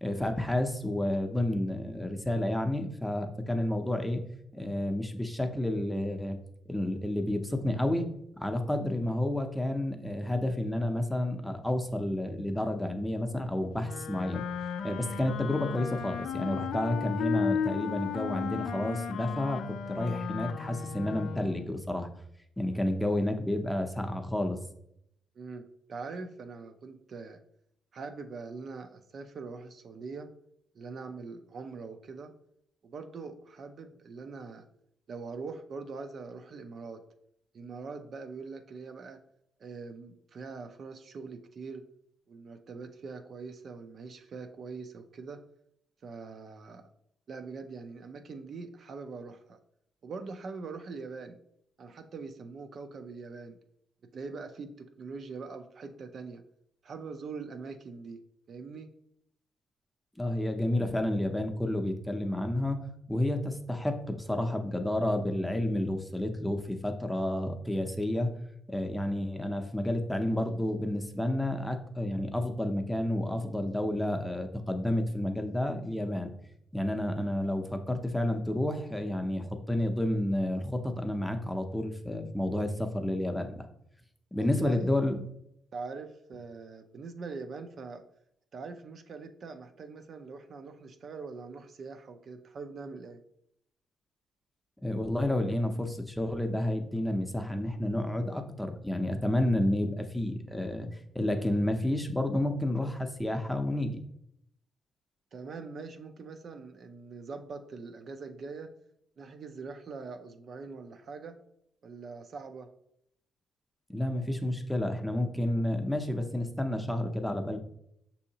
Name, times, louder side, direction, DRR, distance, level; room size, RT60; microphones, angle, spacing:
voice 1, 0.0-4.2 4.5-6.4 6.7-8.1 8.4-14.5 14.8-19.6 19.9-22.1 22.6-24.6 60.2-62.8 63.1-68.3 68.7-76.3 76.7-83.7 84.3-85.2 94.8-100.9 101.1-104.0 113.9-117.6, left 1 dB, 5° left, 5 dB, 0.6 m, -30 dB
Wind instrument woodwind instrument, 13.8-21.7, left 7 dB, 75° left, 0.3 m, -35 dB
voice 2, 25.4-27.4 27.9-30.3 30.7-32.3 32.8-34.6 35.1-37.0 37.5-39.2 39.6-41.8 42.3-45.4 46.0-46.9 47.3-49.6 50.0-51.4 51.8-53.6 54.1-56.4 56.8-58.2 58.5-58.9 84.4-84.9 85.7-88.0 88.5-93.2 105.3-108.7 109.2-111.3 111.8-112.7, right 4 dB, 55° right, 7 dB, 0.4 m, -43 dB
6.1 x 2.7 x 2.8 m, 0.74 s
cardioid pair, 85°, 0 cm